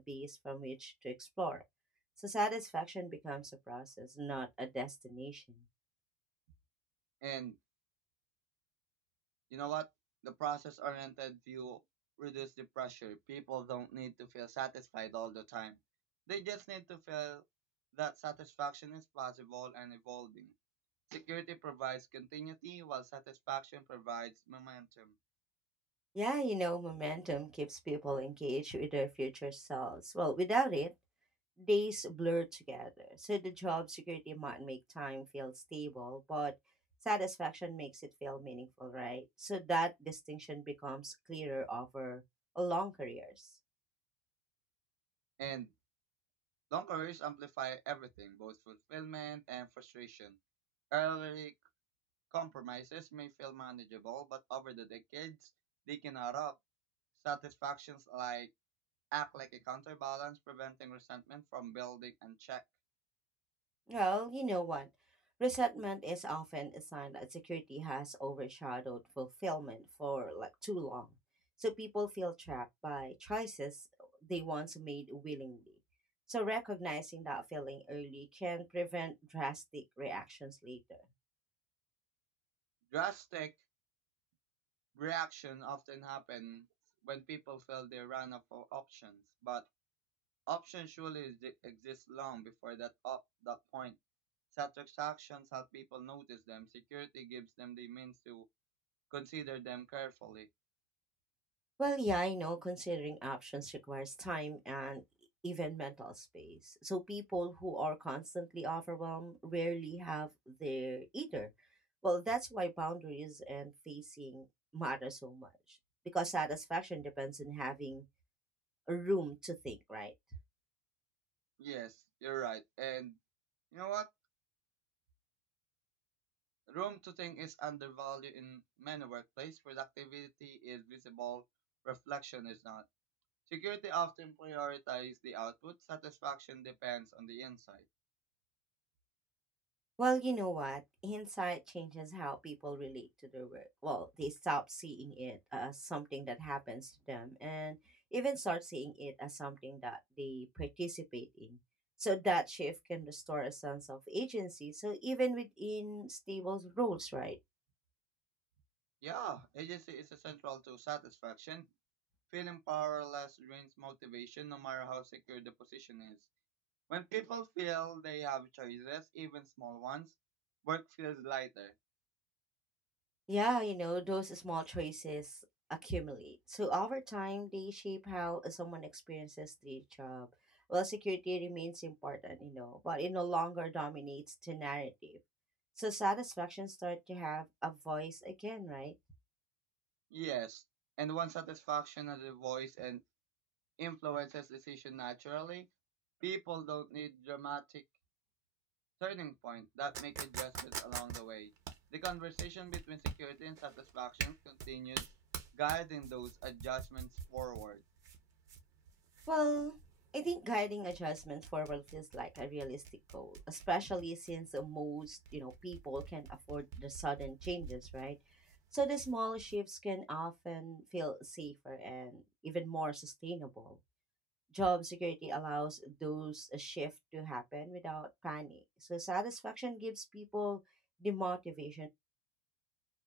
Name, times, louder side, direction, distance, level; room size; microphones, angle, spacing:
voice 1, 0.0-1.6 2.2-5.6 26.1-30.9 31.6-36.5 37.0-42.2 42.5-43.5 63.9-64.9 65.4-71.1 71.6-73.8 74.3-75.6 76.3-81.0 101.8-105.0 105.4-111.5 112.0-114.5 114.7-115.8 116.1-118.0 118.9-120.1 140.0-143.1 143.3-147.8 148.1-151.6 152.0-157.4 173.3-175.4 175.8-180.3 180.7-185.2 185.8-188.9 209.3-209.8 210.1-212.8 213.1-218.2 218.7-223.7 224.5-228.6 228.9-230.6 231.0-231.9, right 2 dB, 5° right, 0.8 m, -39 dB
voice 2, 7.2-7.6 9.5-9.9 10.2-11.8 12.2-15.8 16.3-17.4 17.9-20.5 21.1-25.1 45.4-45.7 46.7-50.4 50.9-51.5 52.3-55.5 55.9-56.6 57.2-58.5 59.1-62.6 82.9-83.5 85.0-86.7 87.0-89.6 90.5-93.9 94.6-98.4 99.1-100.5 121.6-123.2 123.7-124.1 126.7-131.4 131.8-132.8 133.5-137.8 159.0-161.6 162.3-166.2 166.9-170.1 170.6-171.7 190.1-190.6 191.0-193.0 193.8-195.7 196.2-197.8 199.0-201.5 201.9-205.0 205.5-207.8, right 10 dB, 85° right, 0.5 m, -42 dB
sound 1, 199.9-219.6, right 7 dB, 40° right, 0.7 m, -46 dB
2.7 x 2.0 x 2.2 m
supercardioid pair, 145°, 8 cm